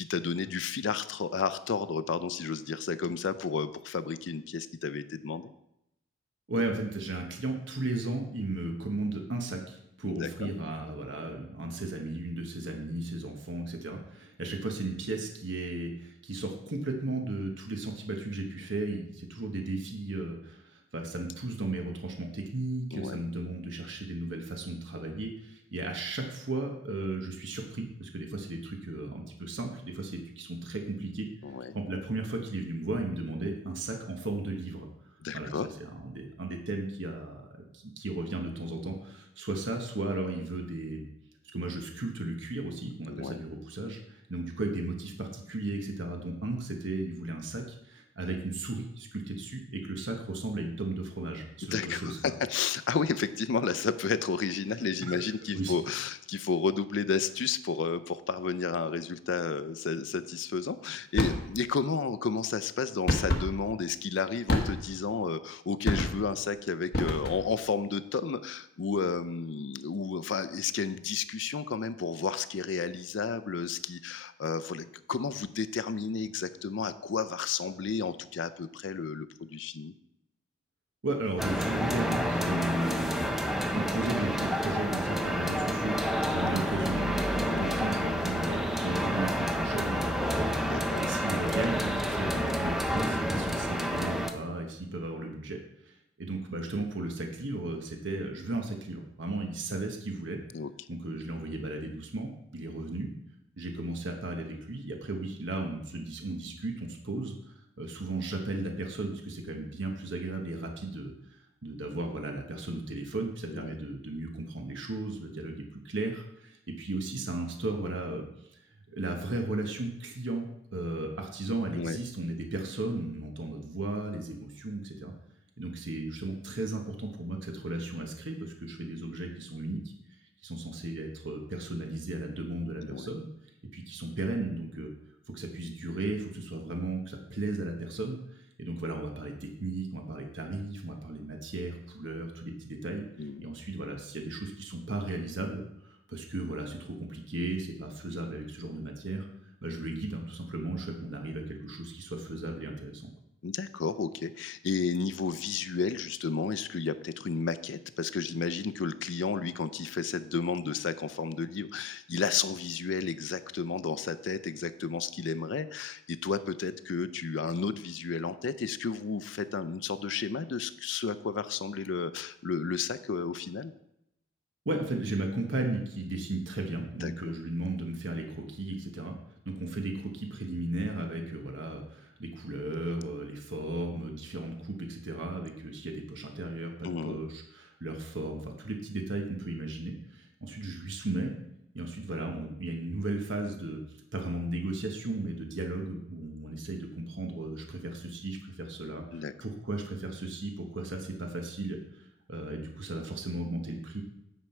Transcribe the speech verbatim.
qui t'a donné du fil à retro à retordre, pardon, si j'ose dire ça comme ça, pour, heu, pour fabriquer une pièce qui t'avait été demandée? Ouais, en fait, j'ai un client tous les ans, il me commande un sac pour D'accord. offrir à voilà, heu, un de ses amis, une de ses amies, ses enfants et cetera et à chaque fois, c'est une pièce qui est qui sort complètement de tous les sentiers battus que j'ai pu faire. Il c'est toujours des défis, heu, enfin, ça me pousse dans mes retranchements techniques, ça Ouais. me demande de chercher des nouvelles façons de travailler et à chaque fois, heu, je suis surpris parce que des fois, c'est des trucs, heu, un petit peu simples, des fois, c'est des trucs qui sont très compliqués. Ouais. Par exemple, la première fois qu'il est venu me voir, il me demandait un sac en forme de livre. Voilà, ça D'accord. c'est un des un des thèmes qui a qui qui revient de temps en temps. Soit ça, soit alors il veut des parce que moi je sculpte le cuir aussi, on appelle ça Ouais. du repoussage, donc du coup avec des motifs particuliers et cetera, dont un, c'était il voulait un sac avec une souris sculptée dessus et que le sac ressemble à une tome de fromage, ce genre de D'accord. choses. Ah oui, effectivement, là, ça peut être original et j'imagine qu'il faut Oui. qu'il faut redoubler d'astuces pour, heu, pour parvenir à un résultat, heu, sa satisfaisant et et comment comment ça se passe dans sa demande? Est-ce qu'il arrive en te disant, heu: «OK, je veux un sac avec, heu, en en forme de tome» ou hem, ou enfin, est-ce qu'il y a une discussion quand même pour voir ce qui est réalisable, ce qui, heu, voilà, comment vous déterminez exactement à quoi va ressembler, en tout cas à peu près, le le produit fini? Ouais, alors le premier, heu, composé de notre projet de faire un studio, on a eu l'occasion de de rencontrer un un ingénieur, un jeune, heu, israélien qui fait des des grosses éditions sympas là-bas et s'ils peuvent avoir le budget et donc bah, justement pour le sac livre, heu, c'était, heu: «Je veux un sac livre». Vraiment, il savait ce qu'il voulait OK. donc heu, je l'ai envoyé balader doucement, il est revenu, j'ai commencé à parler avec lui et après oui, là on se dis on discute, on se pose, heu, souvent j'appelle la personne parce que c'est quand même bien plus agréable et rapide, heu, de d'avoir voilà la personne au téléphone, puis ça permet de de mieux comprendre les choses, le dialogue est plus clair et puis aussi ça instaure voilà, heu, la vraie relation client, heu, artisan, elle Ouais. existe, on est des personnes, on entend notre voix, les émotions et cetera et donc c'est justement très important pour moi que cette relation elle se crée parce que je fais des objets qui sont uniques, qui sont censés être personnalisés à la demande de la Ouais. personne et puis qui sont pérennes donc heu, faut que ça puisse durer, il faut que ce soit vraiment que ça plaise à la personne et donc voilà, on va parler technique, on va parler tarifs, on va parler matière, couleur, tous les petits détails et Mmh. ensuite voilà, s'il y a des choses qui sont pas réalisables parce que voilà, c'est trop compliqué, c'est pas faisable avec ce genre de matière, bah, je le guide, hein, tout simplement, je souhaite qu'on arrive à quelque chose qui soit faisable et intéressant, quoi. D'accord, OK et niveau visuel justement, est-ce qu'il y a peut-être une maquette? Parce que j'imagine que le client, lui, quand il fait cette demande de sac en forme de livre, il a son visuel exactement dans sa tête, exactement ce qu'il aimerait et toi, peut-être que tu as un autre visuel en tête. Est-ce que vous faites un une sorte de schéma de ce ce à quoi va ressembler le le le sac, heu, au final? Ouais, en fait, j'ai ma compagne qui dessine très bien, donc heu, D'accord. je lui demande de me faire les croquis et cetera. Donc on fait des croquis préliminaires avec, heu, voilà, les couleurs, heu, les formes, différentes coupes et cetera avec, heu, s'il y a des poches intérieures, pas de Mmh. poches, leur forme, enfin tous les petits détails qu'on peut imaginer. Ensuite, je lui soumets et ensuite voilà, on il y a une nouvelle phase de pas vraiment de négociation, mais de dialogue où on essaye de comprendre, heu, je préfère ceci, je préfère cela, D'accord. pourquoi je préfère ceci, pourquoi ça c'est pas facile, heu et du coup ça va forcément augmenter le prix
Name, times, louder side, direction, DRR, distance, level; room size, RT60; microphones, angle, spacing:
voice 1, 0.0-5.5 10.0-10.5 22.9-23.2 31.4-31.8 35.2-35.7 43.1-43.4 51.7-79.9 87.5-87.7 90.6-91.0 100.5-100.7 113.5-113.8 121.8-122.0 132.9-133.1 143.2-143.5 153.4-173.7 177.0-177.3 186.8-187.2 199.1-199.3, left 5 dB, 70° left, 13 dB, 0.4 m, -32 dB
voice 2, 6.5-34.9 35.3-41.1 41.5-52.2 55.0-55.1 55.5-55.7 81.0-83.2 83.7-90.5 91.0-95.6 95.9-100.4 100.9-103.1 103.6-118.2 118.5-118.6 118.9-120.5 120.7-125.1 125.6-129.8 130.4-133.3 133.7-134.9 135.3-149.3 149.6-153.1 174.6-179.1 179.4-191.3 191.7-193.8 194.1-201.8 202.3-204.0, right 2 dB, 70° right, 3 dB, 1.1 m, -35 dB
sound 1, 61.1-61.5 63.1-63.5 64.5-65.0 65.9-66.3 66.9-67.5, left 1 dB, 55° left, 1.2 m, -28 dB
sound 2, 81.4-94.3, equal, ahead, 0.6 m, -29 dB
9.4 x 6.0 x 4.4 m, 0.81 s
head